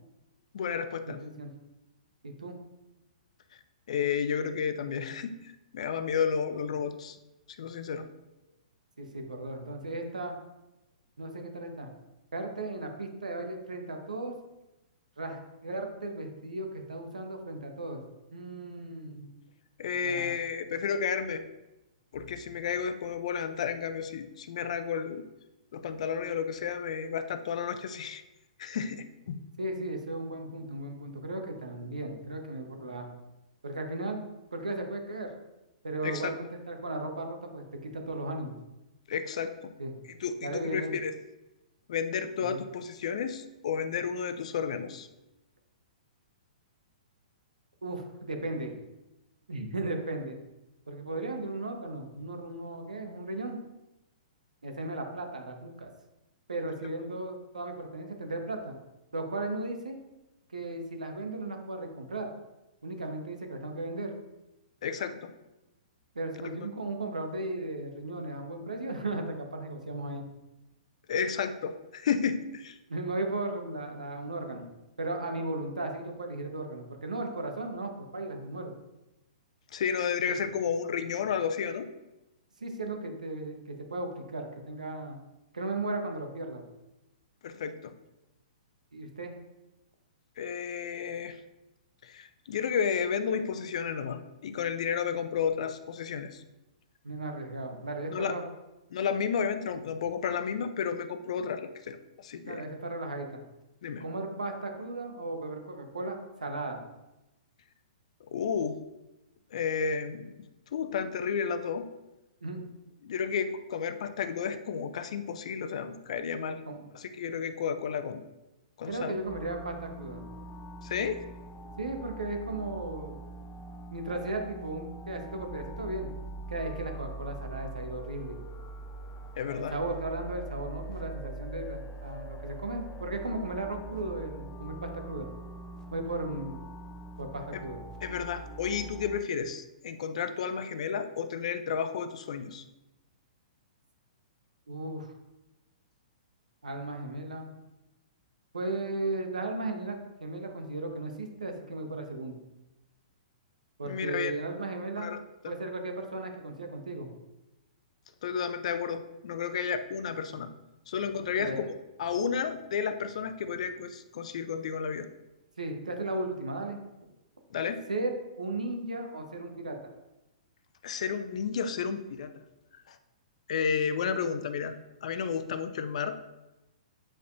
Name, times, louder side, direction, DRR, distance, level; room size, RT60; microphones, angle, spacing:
voice 1, 0.5-1.2 3.9-7.2 7.6-8.1 19.8-21.4 22.1-25.2 25.7-28.2 28.6-29.4 36.0-36.3 39.1-39.7 40.2-41.1 41.9-45.1 64.8-65.3 71.1-72.8 79.7-81.9 87.4-87.9 90.4-91.4 92.0-96.4 98.1-98.3 98.9-102.6 103.8-104.0 108.3-108.8 109.5-110.3 110.7-111.9 113.0-116.6 116.9-118.2 118.8-119.1 120.8-121.2 129.4-129.7 138.0-142.6 153.8-154.3 155.0-155.2 155.4-155.5 158.2-160.5 160.9-161.7 162.0-165.1 167.5-167.8 170.8-172.3 172.9-173.0 173.5-176.2, left 6 dB, 60° left, 11 dB, 0.6 m, -32 dB
voice 2, 1.1-1.5 2.2-2.6 9.0-10.4 11.2-11.9 12.3-14.3 15.2-18.0 18.3-19.3 20.0-20.4 29.6-33.1 33.6-34.2 34.5-35.3 35.8-38.5 39.8-39.9 40.4-40.9 42.4-42.6 47.8-48.7 49.5-50.4 50.9-53.6 54.6-55.9 56.5-58.8 59.1-60.0 60.5-62.3 62.8-64.1 66.1-70.2 72.9-74.7 75.0-78.7 80.3-80.4 82.6-85.2 85.5-86.6 88.9-89.3 97.0-98.4 102.4-103.4 104.0-106.8 112.4-112.7 116.7-116.9 118.9-120.2 121.8-123.2 123.9-126.1 126.5-128.4 129.7-135.3 135.9-136.6 137.2-137.8 144.7-145.1 146.6-147.5 148.5-152.4 153.8-155.1 155.5-157.1 161.3-161.6 165.6-166.8 167.9-168.1 168.4-169.9, right 2 dB, 85° right, 4 dB, 1.2 m, -36 dB
sound 1, 119.3-139.2, right 2 dB, 15° left, 0.6 m, -43 dB
8.5 x 5.3 x 2.7 m, 0.97 s
figure-of-eight pair, 115°, 4 cm